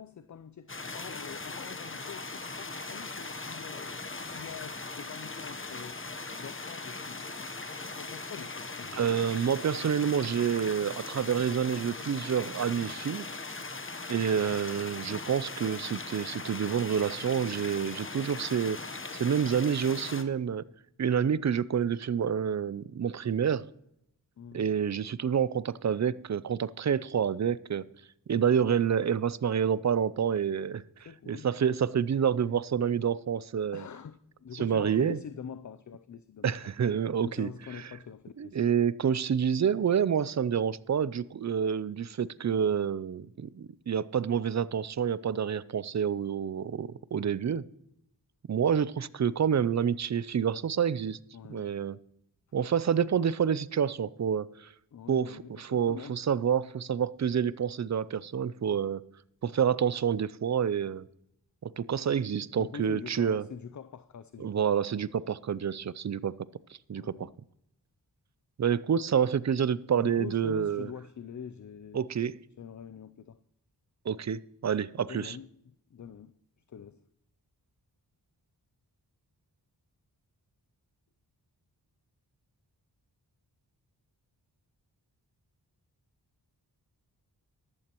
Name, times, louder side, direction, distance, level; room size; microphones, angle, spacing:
voice 1, 0.0-4.0 4.3-6.0 6.4-7.3 8.0-9.1 14.4-14.6 24.4-24.7 31.0-31.5 33.7-36.5 37.2-38.6 51.3-51.7 54.9-56.2 62.6-64.7 65.0-65.1 66.9-67.3 69.9-72.0 72.6-73.4 75.0-76.3 76.7-77.0, left 7 dB, 45° left, 0.5 m, -45 dB
sound 1, 0.7-20.2, left 3 dB, 30° left, 1.0 m, -40 dB
voice 2, 8.9-13.3 14.1-18.8 19.1-20.6 21.0-23.7 24.5-27.9 28.3-30.8 31.3-33.8 34.5-35.2 36.4-37.5 38.4-47.7 48.5-51.2 51.5-52.0 52.5-54.7 55.1-59.0 59.4-61.1 61.6-63.4 64.4-66.3 66.9-67.3 68.6-70.9 71.9-72.4 74.1-75.4, right 8 dB, 40° right, 0.5 m, -28 dB
14.0 x 11.5 x 3.0 m
wide cardioid pair, 55°, 42 cm